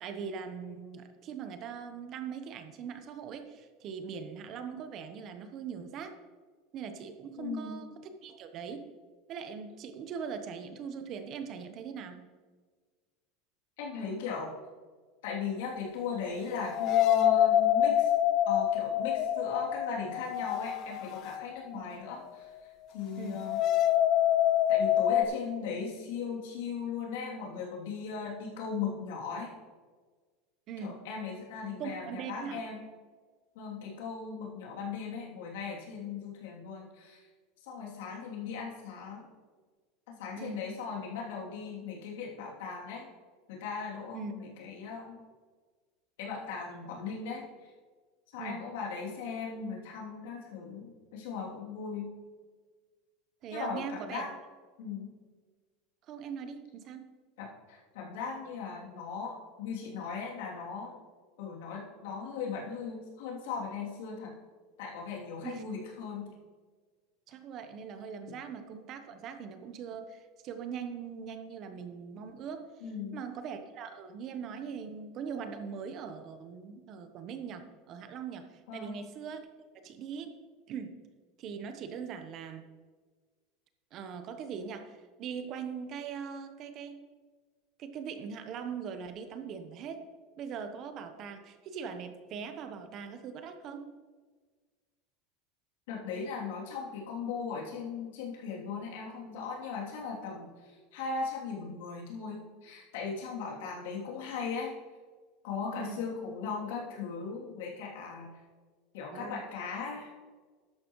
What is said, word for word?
Tại vì là khi mà người ta đăng mấy cái ảnh trên mạng xã hội ấy, thì biển Hạ Long có vẻ như là nó hơi nhiều rác, nên là chị cũng không có Ừm. có thích đi kiểu đấy. Với lại chị cũng chưa bao giờ trải nghiệm thu du thuyền, thế em trải nghiệm thấy thế nào? Em thấy kiểu tại vì nhá cái tour đấy là tour mix, ờ, kiểu mix giữa các gia đình khác nhau ấy, em thấy có cả khách nước ngoài nữa. Thì Ừm. ờ, tại vì tối ở trên đấy siêu chill luôn ấy, mọi người còn đi ờ, đi câu mực nhỏ ấy, kiểu Ừm. em với gia đình Công nhà ban nhà đêm bác hả? em, vâng, cái câu mực nhỏ ban đêm ấy, ngồi ngay ở trên du thuyền luôn. Xong rồi sáng thì mình đi ăn sáng, ăn sáng trên đấy, Ừm. xong rồi mình bắt đầu đi mấy cái viện bảo tàng ấy, người ta đỗ Ừm. mấy cái ờ, cái bảo tàng Quảng Ninh đấy. Sau em cũng Ừm. vào đấy xem rồi thăm các thứ, nói chung là cũng vui. Thế Tức à, là nghe có cảm vẻ giác, ừ, không, em nói đi, làm sao? cảm, cảm giác như là nó như chị nói ấy, là nó ở ừ, nó nó hơi bận hơn hơn so với ngày xưa thật, tại có vẻ nhiều khách du lịch hơn. Chắc vậy nên là hơi làm rác, mà công tác dọn rác thì nó cũng chưa chưa có nhanh nhanh như là mình mong ước. Ừ. Mà có vẻ như là ở như em nói thì có nhiều hoạt động mới ở ở Quảng Ninh nhỉ, ở Hạ Long nhỉ. Tại vì ngày Vâng. xưa cái đợt mà chị đi ý, thì nó chỉ đơn giản là ờ, có cái gì nhỉ, đi quanh cái ờ, cái cái cái cái vịnh Hạ Long rồi là đi tắm biển là hết. Bây giờ có bảo tàng, thế chị bảo này, vé vào bảo tàng các thứ có đắt không? Đợt đấy là nó trong cái combo ở trên trên thuyền luôn ấy, em không rõ nhưng mà chắc là tầm hai ba trăm nghìn một người thôi. Tại vì trong bảo tàng đấy cũng hay ấy, có cả Ừ. xương khủng long các thứ với cả kiểu các loại cá ấy.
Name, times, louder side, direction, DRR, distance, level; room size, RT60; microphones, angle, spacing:
voice 1, 0.0-6.2 6.7-7.9 8.2-8.9 9.3-12.2 21.7-21.9 23.2-23.5 30.7-31.0 31.8-32.6 40.4-40.7 44.1-44.3 48.4-48.7 53.4-54.3 56.1-57.1 65.4-65.6 67.3-72.7 73.1-79.5 79.8-80.4 80.7-81.0 81.4-82.6 83.9-87.0 87.8-90.1 90.4-93.9 105.7-106.0 109.1-109.4, right 6 dB, 40° right, 8 dB, 1.0 m, -41 dB
voice 2, 7.4-7.8 13.8-14.5 15.2-18.1 18.4-23.6 24.7-29.5 30.8-32.8 33.5-37.3 37.6-39.3 40.1-43.0 43.5-45.2 46.2-47.7 48.3-52.1 53.5-54.3 54.8-55.1 57.4-61.0 61.4-64.3 64.8-66.3 72.8-73.2 78.7-79.0 95.9-104.7 105.4-108.3 108.9-110.1, left 5 dB, 80° left, -3 dB, 3.0 m, -38 dB
sound 1, 15.6-15.7 16.6-21.6 21.9-22.0 23.3-25.3, left 11 dB, 45° left, 0.5 m, -26 dB
12.0 x 8.9 x 3.1 m, 1.4 s
supercardioid pair, 145°, 0 cm